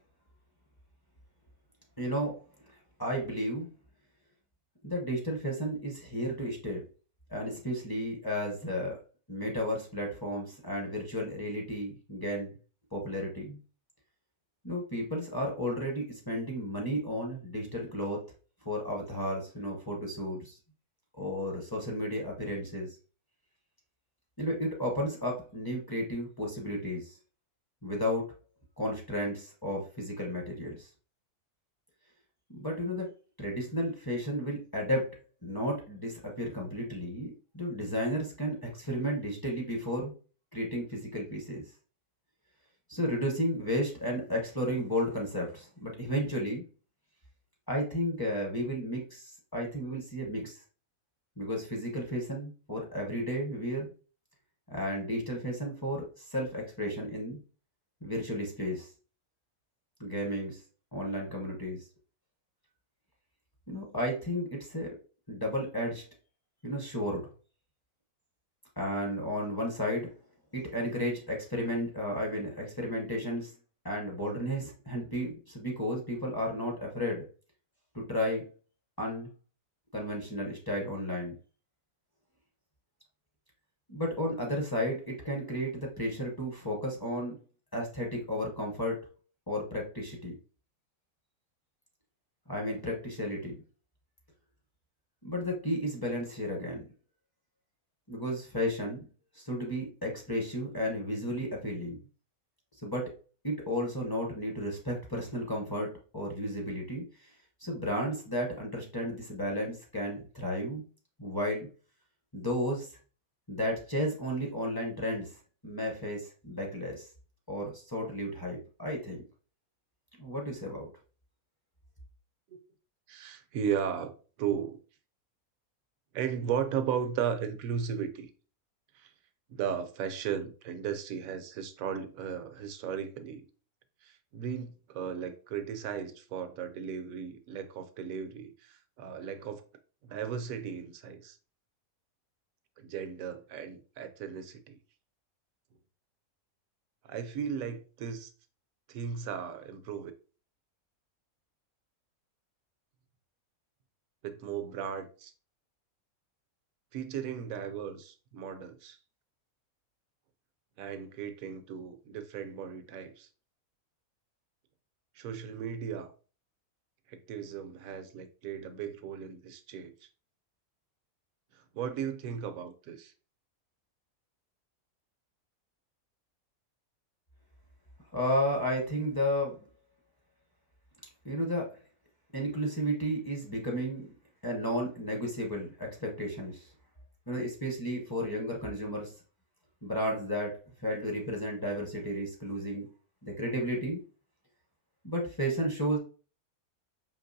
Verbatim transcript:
You know, I believe the digital fashion is here to stay, and especially as uh, metaverse platforms and virtual reality gain popularity. You know, peoples are already spending money on digital cloth for avatars, you know, photo shoots or social media appearances. You know, it opens up new creative possibilities without constraints of physical materials. But you know, the traditional fashion will adapt, not disappear completely. The designers can experiment digitally before creating physical pieces. So reducing waste and exploring bold concepts. But eventually, I think uh, we will mix. I think we will see a mix because physical fashion for everyday wear and digital fashion for self-expression in virtual space, gamings, online communities. You know, I think it's a double-edged, you know, sword. And on one side, it encourage experiment. Uh, I mean, experimentations and boldness, and pe- so because people are not afraid to try unconventional style online. But on other side, it can create the pressure to focus on aesthetic over comfort or practicity. I mean, practicality. But the key is balance here again because fashion should be expressive and visually appealing. So, but it also not need to respect personal comfort or usability. So, brands that understand this balance can thrive, while those that chase only online trends may face backlash or short-lived hype. I think. What is about? Yeah, true. And what about the inclusivity? The fashion industry has histori uh, historically been uh, like criticized for the delivery, lack of delivery, uh, lack of diversity in size, gender, and ethnicity. I feel like these things are improving with more brands featuring diverse models and catering to different body types. Social media activism has like played a big role in this change. What do you think about this? Uh, I think the you know the inclusivity is becoming a non-negotiable expectations. You know, especially for younger consumers, brands that fail to represent diversity risk losing the credibility. But fashion shows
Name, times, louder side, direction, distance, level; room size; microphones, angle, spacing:
voice 1, 2.0-2.4 3.0-3.7 4.8-6.8 7.3-9.0 9.3-12.5 12.9-13.6 14.6-18.2 18.7-20.6 21.2-22.9 24.4-27.2 27.8-28.3 28.8-30.9 32.5-33.1 33.4-35.1 35.4-40.1 40.5-41.6 42.9-46.6 47.7-50.6 51.4-53.9 54.7-57.4 58.0-58.9 60.0-60.6 60.9-61.9 63.7-64.9 65.3-66.0 66.6-67.3 68.8-70.1 70.5-73.5 73.8-77.2 77.9-78.5 79.0-79.3 79.9-81.3 83.9-87.4 87.7-89.0 89.5-90.3 92.5-93.6 95.2-96.8 98.1-99.0 99.3-102.0 102.8-103.1 103.4-107.3 107.6-110.8 111.2-111.7 112.3-112.9 113.5-115.4 115.6-117.1 117.5-119.2 120.2-120.9 178.1-179.6 181.2-181.7 182.3-184.1 184.4-186.7 187.3-189.1 189.8-192.8 193.2-194.0 195.0-196.0, equal, 20° left, 0.6 m, -33 dB
voice 2, 123.1-124.8 126.1-128.3 128.9-129.1 129.5-133.5 134.0-139.6 140.0-141.4 142.8-144.8 147.0-148.3 148.9-150.1 154.2-155.3 156.9-159.0 160.8-163.3 165.1-166.1 167.1-170.1 171.5-173.1, right 7 dB, 70° right, 0.9 m, -36 dB
5.2 x 2.9 x 2.6 m
omnidirectional pair, 1.6 m